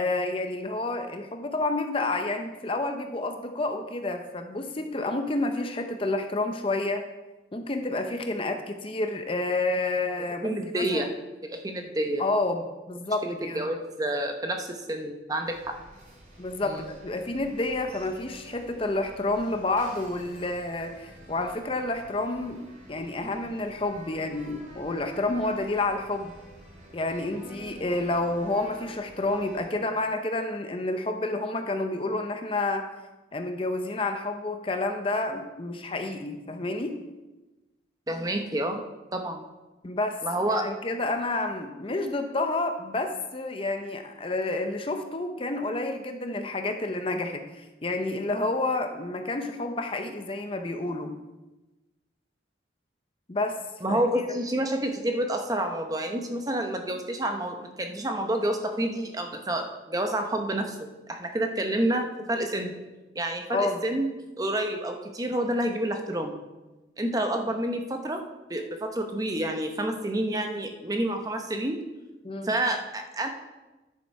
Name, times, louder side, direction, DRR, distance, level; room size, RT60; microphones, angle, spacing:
voice 1, 0.0-7.0 7.5-11.0 12.2-13.7 16.4-22.6 22.9-26.4 26.9-32.8 33.3-37.0 39.8-40.2 40.6-51.1 53.3-53.6 53.9-54.0 63.5-63.8 72.2-72.5, left 2 dB, 30° left, 6 dB, 0.6 m, -29 dB
voice 2, 10.4-11.1 11.4-12.2 13.2-15.5 16.7-16.9 38.1-38.8 39.1-39.5 40.2-40.7 53.8-62.7 63.2-64.1 64.4-66.3 67.0-68.2 68.5-71.8 72.4-73.3, right 1 dB, 20° right, 4 dB, 0.8 m, -29 dB
sound 1, 15.4-29.7, right 1 dB, 40° right, 2.4 m, -49 dB
10.0 x 6.8 x 4.7 m, 1.1 s
head